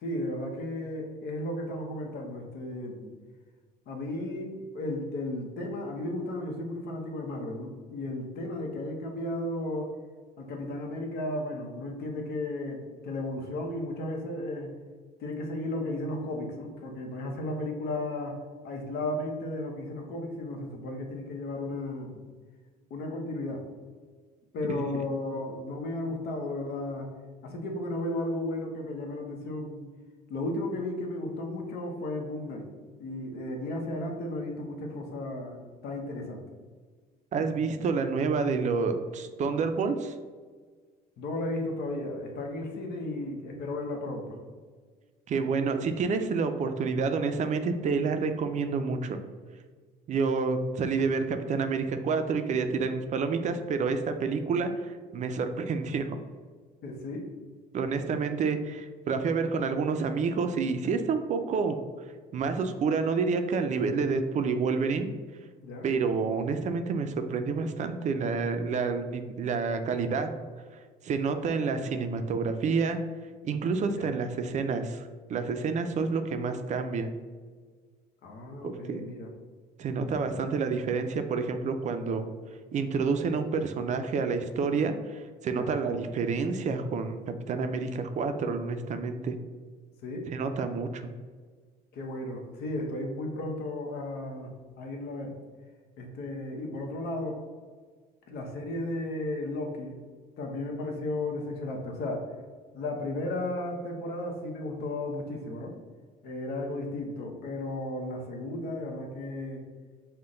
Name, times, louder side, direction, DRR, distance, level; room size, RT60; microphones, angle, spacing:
voice 1, 0.0-3.1 3.9-9.9 10.4-14.8 15.2-22.2 22.9-23.6 24.5-27.1 27.4-29.9 30.3-32.7 33.0-36.4 41.2-44.4 56.8-57.3 65.6-65.9 74.0-74.1 78.2-79.3 80.3-80.4 85.5-85.7 90.0-90.3 91.9-95.4 96.0-97.4 98.3-100.0 100.4-102.3 102.7-105.7 106.2-109.6, left 1 dB, 70° left, 2 dB, 0.9 m, -34 dB
voice 2, 24.7-25.0 37.3-40.1 45.3-49.2 50.1-56.2 57.7-61.8 62.3-65.1 65.8-70.3 71.0-73.0 73.4-77.1 78.6-79.0 79.8-82.3 82.7-89.3 90.3-91.1, right 4 dB, 45° right, 8 dB, 0.4 m, -29 dB
5.6 x 2.2 x 3.8 m, 1.5 s
cardioid pair, 110°, 17 cm